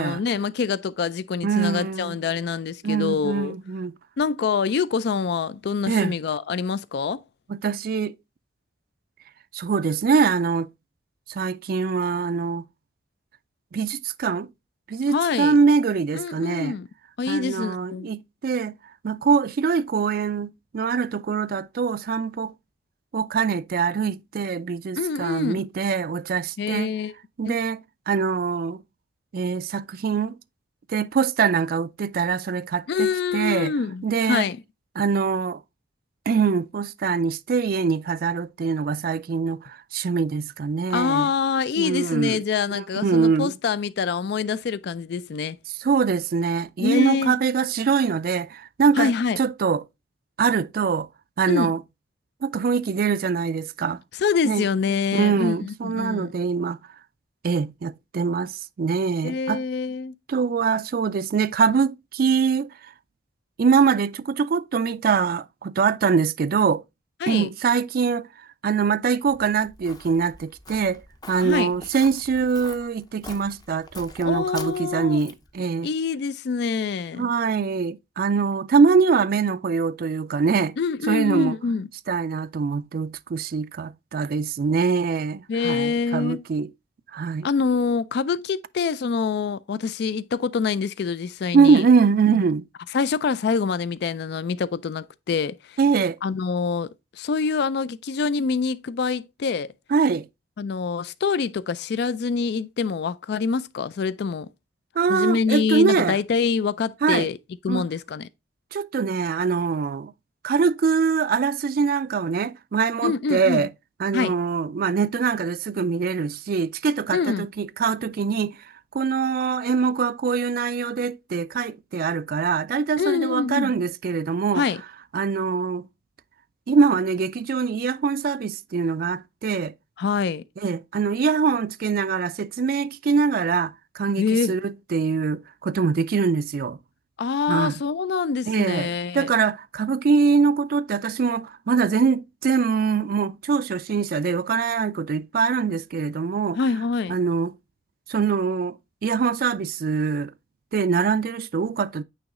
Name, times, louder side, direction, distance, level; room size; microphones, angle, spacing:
voice 1, 0.0-3.5 4.2-7.2 15.1-15.6 16.1-16.9 17.2-18.1 25.0-25.6 26.6-27.1 27.5-27.6 32.9-34.6 40.9-45.6 46.8-47.4 49.0-49.4 51.5-51.7 54.2-56.3 59.2-60.1 67.2-67.5 71.4-71.7 74.2-75.2 75.8-77.3 80.8-81.9 85.5-86.4 87.4-91.9 92.9-95.8 96.2-99.7 100.6-104.5 105.1-107.4 107.6-108.3 113.0-113.7 114.1-114.3 117.1-117.5 123.0-123.7 124.5-124.8 130.0-130.4 134.2-134.6 137.2-139.3 146.6-147.1, left 5 dB, 60° left, 0.4 m, -25 dB
voice 2, 1.4-2.2 2.8-3.9 5.9-6.1 7.5-8.1 9.5-10.7 11.3-12.7 13.7-14.5 14.9-16.8 17.3-18.7 19.0-22.5 23.1-26.9 27.4-28.8 29.3-30.4 30.9-33.7 34.0-34.5 35.0-35.6 36.3-41.3 41.8-42.4 42.7-43.5 45.8-49.8 50.4-51.1 51.4-51.8 52.4-54.0 54.4-54.7 55.1-56.8 57.4-59.6 60.3-62.7 63.6-66.8 67.3-68.3 68.6-75.9 77.2-80.7 81.1-81.5 82.1-86.7 87.1-87.5 91.5-92.6 95.8-96.2 99.9-100.3 105.0-106.2 107.0-107.3 107.7-107.8 108.7-110.1 110.4-113.7 114.0-118.5 118.9-124.6 125.1-125.9 126.7-129.7 130.6-136.8 137.5-137.8 138.5-138.9 139.1-146.6 147.1-147.5 148.1-148.8 149.0-150.3 150.7-152.0, right 5 dB, 50° right, 0.3 m, -23 dB
Walk footsteps, 69.3-75.5, left 3 dB, 20° left, 0.6 m, -44 dB
9.0 x 3.1 x 3.7 m
head